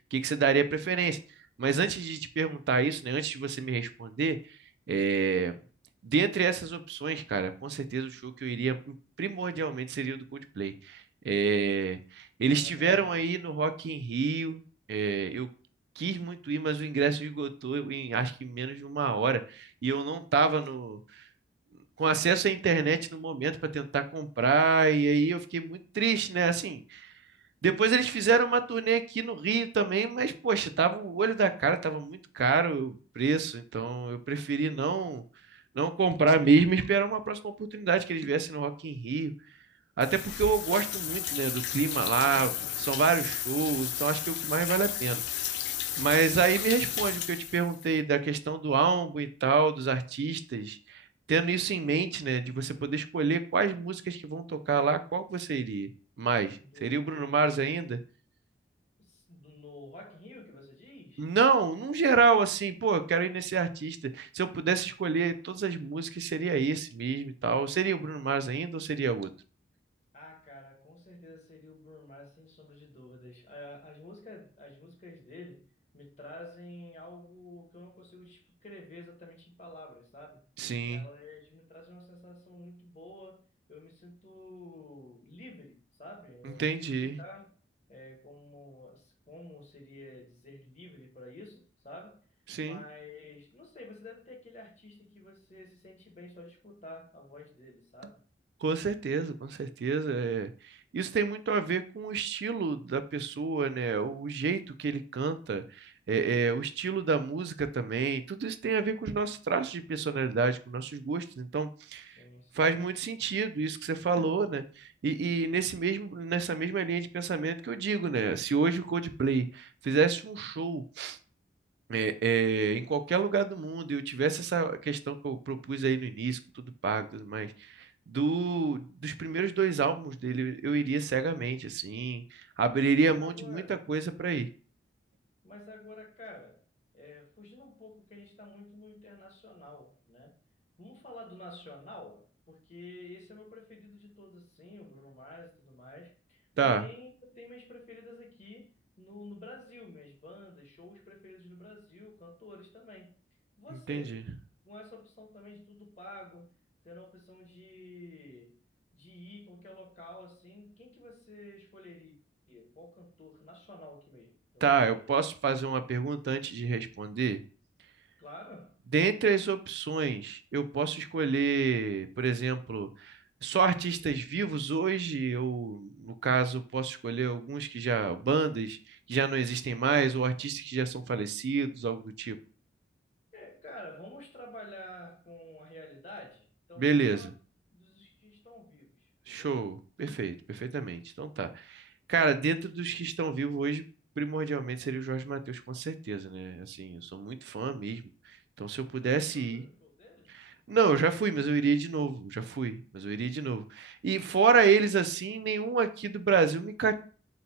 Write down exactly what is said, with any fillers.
que, que você daria preferência. Mas antes de te perguntar isso, né, antes de você me responder, é, dentre essas opções, cara, com certeza o show que eu iria primordialmente seria o do Coldplay. É, eles estiveram aí no Rock in Rio, é, eu quis muito ir, mas o ingresso esgotou em acho que menos de uma hora, e eu não estava no... com acesso à internet no momento para tentar comprar, e aí eu fiquei muito triste, né? Assim, depois eles fizeram uma turnê aqui no Rio também, mas, poxa, tava o olho da cara, tava muito caro o preço, então eu preferi não, não comprar mesmo e esperar uma próxima oportunidade que eles viessem no Rock in Rio. Até porque eu gosto muito, né, do clima lá, são vários shows, então acho que é o que mais vale a pena. Mas aí me responde o que eu te perguntei da questão do álbum e tal, dos artistas... Tendo isso em mente, né, de você poder escolher quais músicas que vão tocar lá, qual que você iria mais? Seria o Bruno Mars ainda? No Rock in Rio que você diz? Não, num geral, assim, pô, eu quero ir nesse artista. Se eu pudesse escolher todas as músicas, seria esse mesmo e tal. Seria o Bruno Mars ainda ou seria outro? Ah, cara, com certeza seria o Bruno Mars, sem sombra de dúvidas. As músicas, as músicas dele me trazem algo que eu não consigo descrever exatamente em palavras, sabe? Sim. Elas me trazem uma sensação muito boa, eu me sinto livre, sabe? Entendi. Tá? É, como, como seria dizer livre para isso, sabe? Sim. Mas, não sei, você deve ter aquele artista que você se sente bem só de escutar a voz dele, sabe? Com certeza, com certeza. É. Isso tem muito a ver com o estilo da pessoa, né? O jeito que ele canta, é, é, o estilo da música também. Tudo isso tem a ver com os nossos traços de personalidade, com os nossos gostos. Então, faz muito sentido isso que você falou, né? E, e nesse mesmo, nessa mesma linha de pensamento que eu digo, né? Se hoje o Coldplay fizesse um show é, é, em qualquer lugar do mundo e eu tivesse essa questão que eu propus aí no início, com tudo pago e tudo mais... Do, dos primeiros dois álbuns dele, eu iria cegamente, assim, abriria mão de muita coisa para ir. Mas agora, cara, é, fugindo um pouco, que a gente está muito no internacional, né? Vamos falar do nacional, porque esse é o meu preferido de todos, assim, o Bruno Mars e tudo mais. Tá. Também eu tenho minhas preferidas aqui no, no Brasil, minhas bandas, shows preferidos no Brasil, cantores também. Você, entendi. Com essa opção também de tudo pago, tendo a opção de, de ir em qualquer local, assim, quem que você escolheria? Qual cantor nacional aqui mesmo? Tá, eu posso fazer uma pergunta antes de responder? Claro. Dentre as opções, eu posso escolher, por exemplo, só artistas vivos hoje, ou, no caso, posso escolher alguns que já, bandas que já não existem mais, ou artistas que já são falecidos, algo do tipo? É, cara, vamos trabalhar com a realidade? Então, beleza. Dos que estão vivos. Show. Perfeito, perfeitamente. Então tá. Cara, dentro dos que estão vivos hoje, primordialmente seria o Jorge Mateus, com certeza, né? Assim, eu sou muito fã mesmo. Então, se eu pudesse ir... Não, eu já fui, mas eu iria de novo. Já fui, mas eu iria de novo. E fora eles, assim, nenhum aqui do Brasil me, ca...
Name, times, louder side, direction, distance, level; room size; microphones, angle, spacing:
voice 1, 0.1-1.2 1.6-4.4 4.9-5.5 6.0-14.6 14.9-15.5 16.0-21.2 22.0-27.1 27.6-35.2 35.7-39.3 40.0-42.5 42.8-45.5 46.0-51.0 51.3-55.9 56.2-58.0 61.2-69.3 80.6-81.0 86.6-87.2 92.5-92.8 98.6-100.5 100.9-112.1 112.6-121.2 121.9-127.5 128.1-134.5 146.6-146.8 153.9-154.0 164.6-167.4 168.9-173.1 173.4-178.8 179.1-182.4 186.8-187.3 189.3-191.8 192.1-193.8 194.2-198.0 198.6-199.6 200.7-207.0, right 5 dB, 70° right, 0.3 m, -28 dB
voice 2, 5.3-5.6 12.6-13.2 42.0-42.7 46.9-47.4 56.6-57.7 59.0-61.3 70.1-75.7 75.9-83.4 83.7-87.5 87.9-92.2 92.6-98.2 112.1-112.8 132.9-133.9 135.4-136.6 136.9-140.4 140.8-153.1 153.6-154.3 154.6-156.5 156.8-158.6 158.9-162.1 162.5-165.2 168.2-168.8 183.3-187.3 187.7-189.6 198.9-200.4, left 1 dB, 40° left, 1.1 m, -50 dB
sound 1, 40.0-47.9, left 11 dB, 80° left, 0.4 m, -33 dB
4.1 x 2.2 x 4.1 m
head